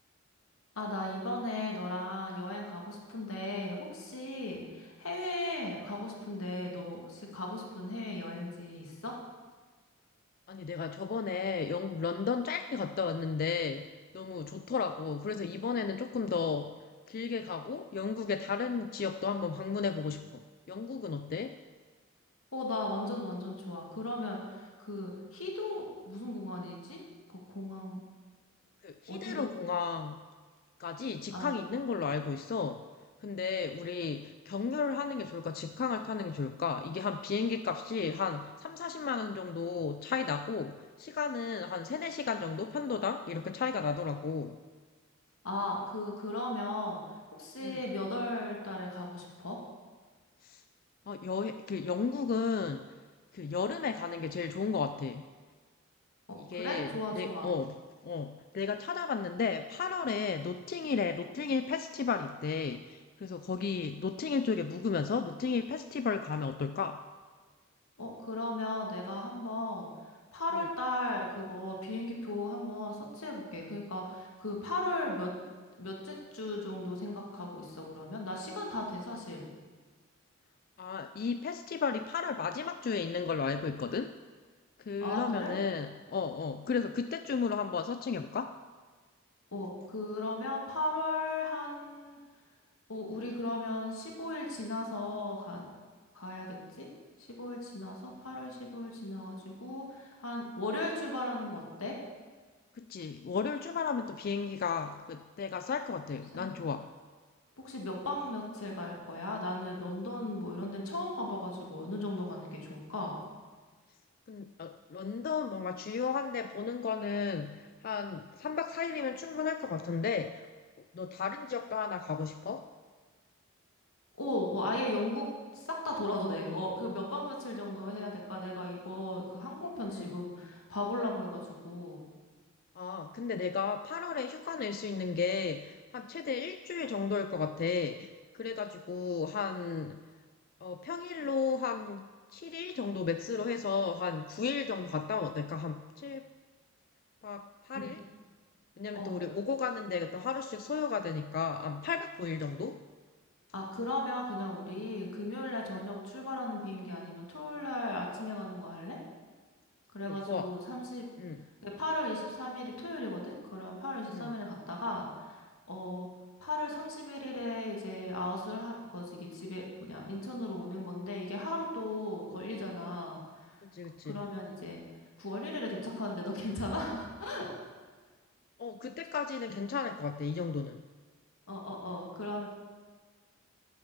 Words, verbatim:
아, 나 이번에 너랑 여행 가고 싶은데, 혹시 해외 가고 싶은데, 너 혹시 가고 싶은 해외 여행지 있어? 아니, 내가 저번에 영국 런던 짧게 갔다 왔는데 너무 좋더라고. 그래서 이번에는 조금 더 길게 가고 영국의 다른 지역도 한번 방문해보고 싶어. 영국은 어때? 어, 나 완전 완전 좋아. 그러면 그 히도 무슨 공항이지? 그 공항 그 히드로 어디로? 공항까지 직항이 아, 있는 걸로 알고 있어. 근데 우리 경유를 하는 게 좋을까? 직항을 타는 게 좋을까? 이게 한 비행기 값이 한 삼, 사십만 원 정도 차이 나고 시간은 한 세, 네 시간 정도 편도당 이렇게 차이가 나더라고. 아, 그 그러면 음. 혹시 몇 월 달에 가고 싶어? 어, 여, 그 영국은 그 여름에 가는 게 제일 좋은 것 같아. 어, 그래? 이게 좋아, 내, 좋아. 어, 어, 내가 찾아봤는데 팔월에 노팅힐에 노팅힐 페스티벌이 있대. 그래서 거기 노팅힐 쪽에 묵으면서 노팅힐 페스티벌 가면 어떨까? 어, 그러면 내가 한번 응. 팔월 달 그거 비행기표 한번 서치해볼게. 그러니까 그 팔월 몇, 몇째 주 정도 생각하고 있어, 그러면? 나 시간 다 돼, 사실. 아, 이 페스티벌이 팔월 마지막 주에 있는 걸로 알고 있거든? 아, 그래? 그러면은, 어, 어, 그래서 그때쯤으로 한번 서칭해볼까? 어, 그러면 팔월 한, 어, 우리 그러면 십오 일 지나서 가, 가야겠지? 십오 일 지나서, 팔월 십오 일 지나가지고, 한 월요일 출발하는 거 어때? 그치. 월요일 출발하면 또 비행기가 그때가 쌀 것 같아. 난 좋아. 혹시 몇 박 며칠 갈 거야? 나는 런던 뭐 이런 데 처음 가봐가지고 어느 정도 가는 게 좋을까? 근 어, 런던 뭔가 주요한 데 보는 거는 한 삼 박 사 일이면 충분할 것 같은데, 너 다른 지역도 하나 가고 싶어? 오, 뭐 아예 영국 싹 다 돌아도 돼. 뭐 그 몇 박 며칠 정도 해야 될까? 내가 이거 그 항공편 지금 봐보려고 해가지고. 아, 근데 내가 팔월에 휴가 낼 수 있는 게 한 최대 일주일 정도일 것 같아. 그래가지고 한, 어, 평일로 한 칠 일 정도 맥스로 해서 한 구 일 정도 갔다 오면 어떨까? 한 칠 박 팔 일? 음, 왜냐면 또 우리 어. 오고 가는데 또 하루씩 소요가 되니까 한 팔 박 구 일 정도? 아, 그러면 그냥 우리 금요일날 저녁 출발하는 비행기 아니면 토요일날 아침에 가는 거 할래? 어, 그래가지고 좋아. 삼십, 응. 팔월 이십삼 일이 토요일이거든? 그럼 팔월 이십삼 일에 응. 갔다가, 어, 팔월 삼십일 일에 이제 아웃을 하는 거지. 이게 집에 뭐냐, 인천으로 오는 건데, 이게 하루도 걸리잖아. 그치, 그치. 그러면 이제 구월 일 일에 도착하는데 너 괜찮아? 어, 그때까지는 괜찮을 것 같아, 이 정도는. 어, 어, 어. 그럼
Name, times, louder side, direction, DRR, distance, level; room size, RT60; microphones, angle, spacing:
voice 1, 0.8-9.2 22.5-27.0 27.3-28.0 29.1-29.5 31.3-31.5 45.4-47.0 47.3-49.6 56.3-57.5 68.0-69.9 70.3-75.3 75.8-79.4 85.0-85.5 89.5-92.2 92.9-95.7 96.1-96.9 97.2-102.0 106.3-106.5 107.6-113.2 124.2-132.0 147.7-147.8 148.9-149.1 153.5-159.0 159.9-161.1 161.6-165.4 165.7-166.1 166.4-173.2 174.0-174.8 175.2-177.6 181.5-182.5, left 2 dB, 85° left, 0 dB, 2.2 m, -37 dB
voice 2, 10.5-16.8 17.1-21.6 28.8-30.2 30.8-32.8 33.2-44.6 47.6-47.8 50.4-50.6 51.1-52.8 53.3-55.2 56.4-57.8 58.0-67.0 80.8-84.1 84.8-88.5 102.8-106.9 114.3-120.5 120.9-122.7 129.9-130.1 132.8-140.0 140.6-142.0 142.3-146.3 147.2-148.0 148.8-152.8 155.7-155.8 160.0-160.5 161.2-161.5 164.1-164.3 173.6-174.3 178.6-180.8, left 5 dB, 45° left, 9 dB, 0.3 m, -34 dB
8.8 x 7.2 x 7.2 m, 1.4 s
head